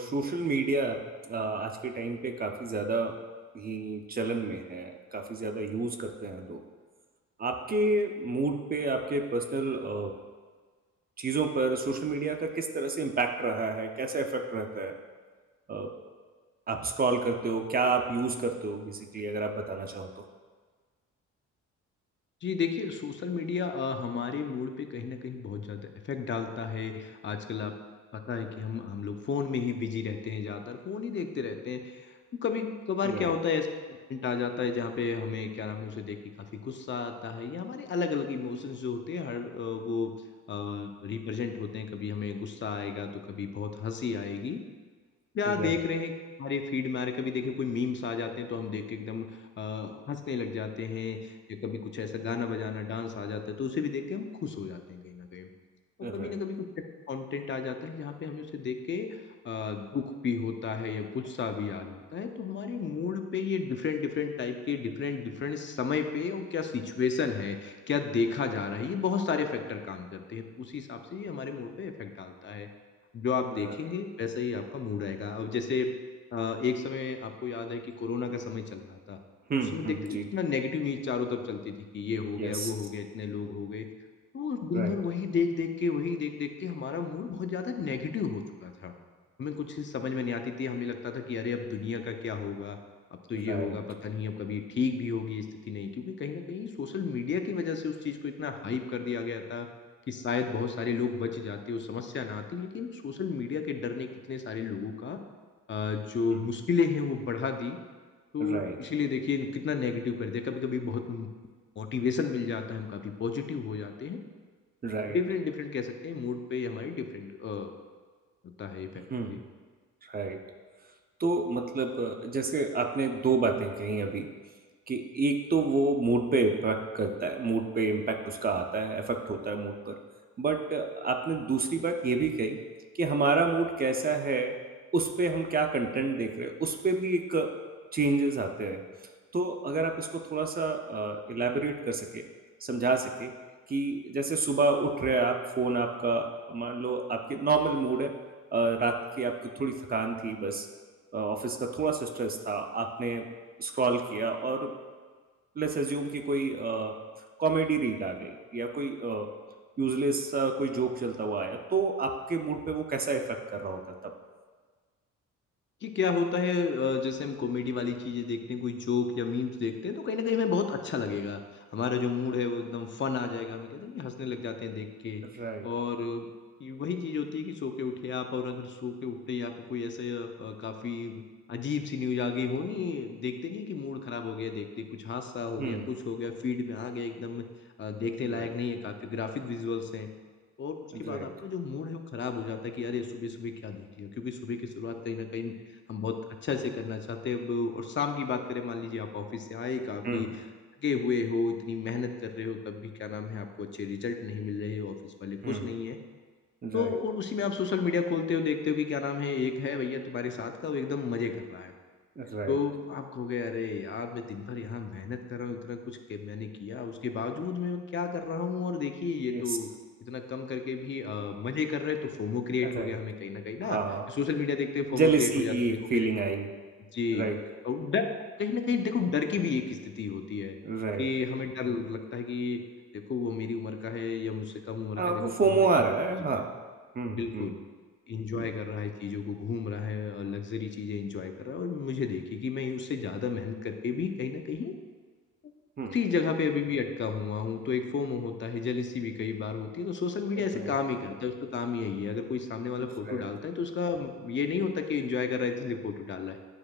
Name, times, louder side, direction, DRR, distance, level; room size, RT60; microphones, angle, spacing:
voice 1, 0.0-3.3 3.5-6.6 7.4-10.1 11.2-14.9 15.7-15.9 16.7-20.2 33.0-33.3 45.5-45.8 56.0-56.4 73.5-73.7 79.5-80.3 82.4-82.7 84.7-84.9 93.3-93.8 106.3-106.5 108.4-108.8 114.8-115.2 119.1-119.3 120.1-120.4 121.2-124.3 124.9-130.0 130.4-132.6 133.0-134.6 134.9-137.5 137.9-138.8 139.3-142.3 142.6-143.3 143.7-148.2 148.5-150.7 151.1-153.3 153.6-154.7 155.6-157.0 157.4-159.3 159.8-163.9 175.4-175.7 185.6-185.9 188.2-188.5 190.9-191.3 200.0-200.3 205.4-205.7 206.6-206.9 212.2-212.6 219.3-219.6 222.7-222.9 223.6-224.0 224.9-226.5 227.1-227.4 230.6-231.1 235.0-236.5 237.0-237.5 238.3-238.5 245.8-246.0 250.5-250.7 252.8-253.2, right 3 dB, 30° right, 5 dB, 0.6 m, -29 dB
voice 2, 22.4-27.7 28.1-33.7 34.1-36.2 36.5-40.1 40.5-44.6 45.3-46.1 46.4-49.3 49.6-55.5 56.1-56.6 57.1-59.2 59.4-72.7 73.1-75.9 76.3-79.2 79.7-83.9 84.3-88.9 89.4-92.8 93.3-99.7 100.1-105.2 105.7-107.8 108.3-111.3 111.8-114.2 115.1-117.7 118.4-119.4 165.8-175.2 175.6-176.3 176.6-181.2 181.5-187.4 187.8-190.1 190.6-195.5 195.9-200.3 200.8-204.9 205.2-206.0 206.7-211.7 212.5-219.7 220.0-223.8 224.1-226.1 226.9-227.2 227.6-228.0 228.4-230.6 231.0-232.6 232.9-235.3 237.1-237.6 238.1-244.7 245.9-256.4, left 5 dB, 40° left, 6 dB, 0.6 m, -32 dB
9.4 x 4.9 x 2.4 m, 1.5 s
cardioid pair, 90°, 30 cm